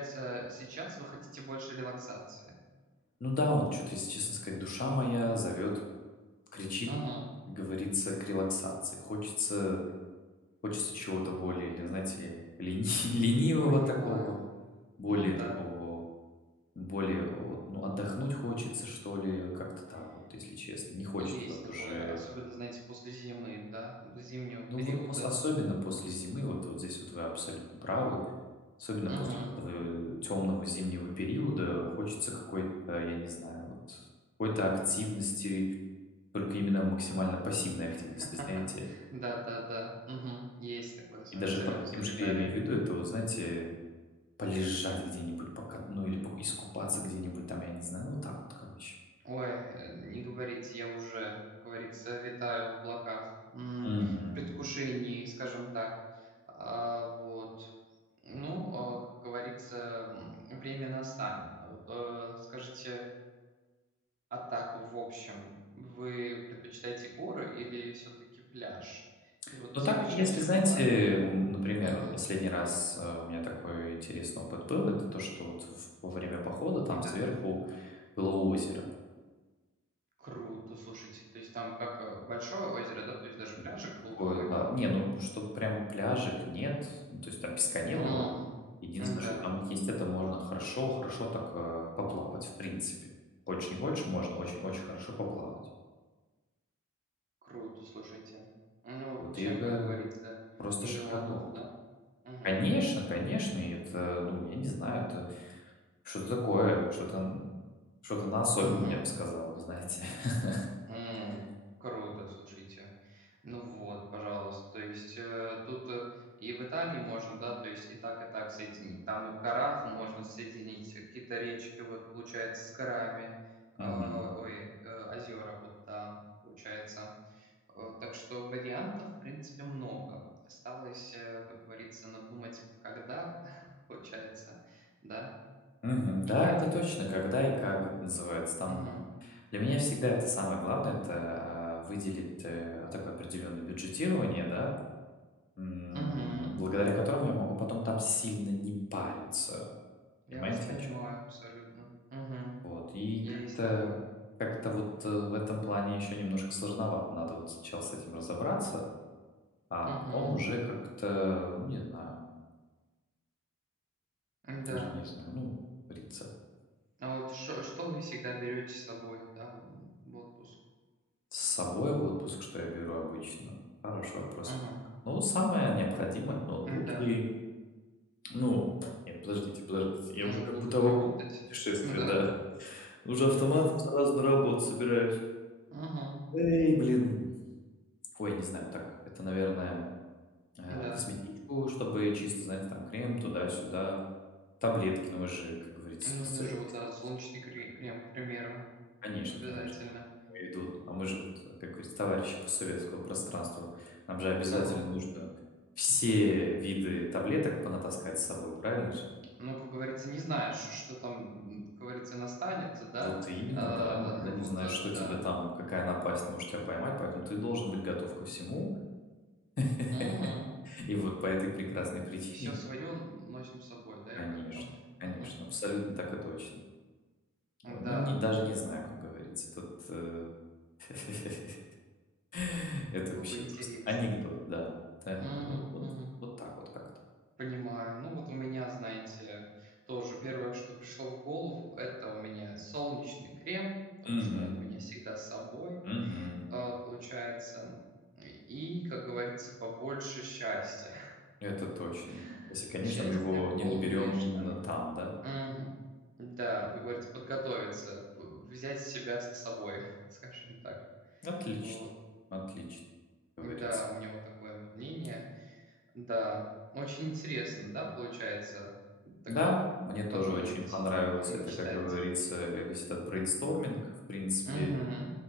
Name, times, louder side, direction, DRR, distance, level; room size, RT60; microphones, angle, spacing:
voice 1, 0.0-2.6 6.9-7.3 13.7-14.4 15.1-15.6 21.2-25.3 29.1-29.6 37.9-38.5 38.8-42.6 49.2-55.9 56.1-57.7 58.2-63.0 64.3-66.4 66.7-68.0 68.3-69.0 69.5-70.8 71.8-72.2 76.9-77.1 80.2-84.7 87.9-88.5 89.0-89.4 97.4-98.5 98.8-100.4 100.8-101.7 102.2-102.6 108.6-109.0 110.9-111.4 111.8-116.0 116.4-123.3 123.8-127.1 127.4-130.2 130.5-132.5 132.8-135.3 136.4-136.6 138.7-139.0 145.9-146.6 150.3-152.6 153.2-154.0 159.8-160.4 164.4-164.9 167.0-170.5 174.5-174.8 176.7-177.0 180.2-181.1 181.8-182.2 183.4-183.6 185.7-186.2 190.7-191.0 196.0-198.6 199.3-200.0 204.5-204.8 209.4-215.2 219.9-220.5 222.3-224.2 224.5-224.8 227.6-228.1 233.1-233.9 235.2-236.1 237.4-243.8 244.0-247.7 248.2-251.2 252.0-254.5 255.2-255.7 256.2-259.9 260.2-260.7 261.2-261.3 261.6-261.9 263.4-265.6 265.9-266.5 266.7-268.7 269.0-269.3 270.1-270.8 271.3-271.8 274.4-275.1, right 2 dB, 40° right, 0 dB, 0.4 m, -40 dB
voice 2, 3.2-5.8 6.5-6.9 7.5-9.8 10.6-14.4 15.0-16.0 16.8-21.3 21.7-22.2 24.7-28.2 28.8-29.1 29.6-34.1 34.4-35.6 36.3-38.6 41.3-43.7 44.4-48.9 53.8-54.5 69.5-78.9 84.2-88.2 88.8-92.9 93.5-95.6 99.2-100.0 100.6-101.4 102.4-105.6 106.0-107.4 108.0-110.7 123.8-124.2 135.8-138.9 139.2-144.7 145.6-149.7 150.3-150.6 152.6-154.0 154.4-158.8 159.7-162.2 164.7-165.5 165.9-166.3 171.3-173.6 173.8-174.5 175.1-177.3 178.2-180.9 181.5-182.3 182.6-185.2 186.3-187.3 188.1-188.8 189.2-189.9 190.6-191.1 191.5-194.0 194.6-196.5 199.0-199.7 200.3-205.3 205.8-209.1 213.0-218.7 219.6-220.1 220.7-222.5 224.2-224.6 225.0-226.5 227.7-230.3 230.8-231.6 232.3-234.7 235.1-235.9 236.2-236.8 244.1-244.6 245.9-246.4 251.4-252.2 252.5-255.1 261.2-261.8 262.3-262.8 263.4-263.6 269.3-274.7, left 2 dB, 40° left, 1 dB, 0.4 m, -33 dB
2.8 x 2.7 x 2.8 m, 1.3 s
head